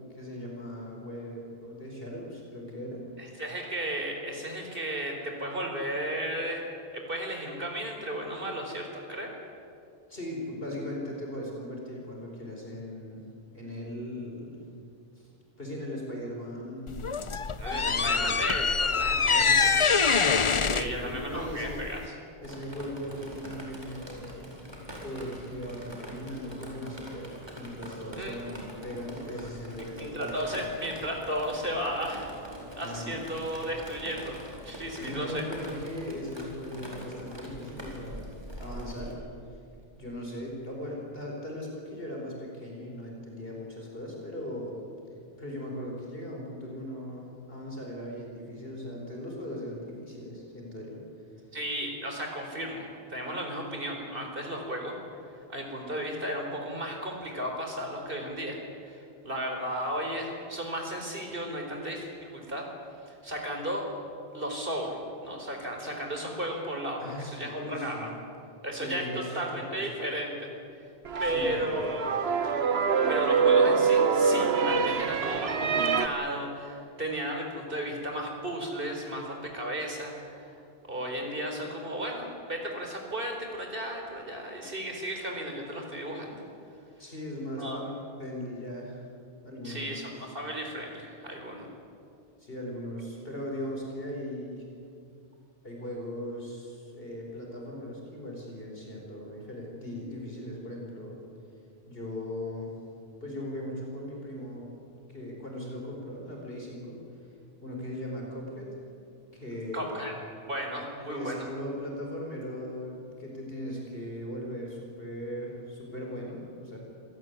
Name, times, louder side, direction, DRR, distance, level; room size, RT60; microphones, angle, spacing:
voice 1, 0.1-3.1 10.1-13.2 13.5-14.6 15.2-15.3 15.6-17.2 17.7-18.4 19.3-19.6 20.5-21.8 22.4-24.5 25.0-30.6 32.8-33.2 35.0-38.3 38.6-39.2 40.0-44.8 45.4-51.0 67.0-68.1 68.8-69.9 71.2-71.8 72.7-72.9 87.0-87.9 88.2-89.0 89.4-90.0 92.4-94.7 95.6-101.2 101.9-102.7 103.2-104.7 105.1-107.0 107.6-108.7 109.3-110.0 111.1-116.8, left 1 dB, 65° left, -1 dB, 5.2 m, -38 dB
voice 2, 3.2-6.6 6.9-9.3 17.6-19.8 20.7-22.2 28.2-28.4 30.0-32.3 32.8-34.4 34.6-35.4 51.5-55.0 55.5-62.7 63.1-63.9 64.3-68.1 68.6-70.5 71.2-72.0 73.1-80.5 80.9-86.4 87.5-87.8 89.6-90.1 90.3-91.7 109.7-110.1 110.5-111.5, right 1 dB, 60° right, 2 dB, 4.6 m, -34 dB
sound 1, 16.9-22.1, left 5 dB, 35° left, 0.7 m, -25 dB
Drip, 22.4-39.1, equal, 25° right, 4.6 m, -44 dB
sound 2, 71.0-76.1, right 5 dB, 75° right, 1.4 m, -25 dB
26.0 x 17.5 x 9.7 m, 2.5 s
omnidirectional pair, 1.1 m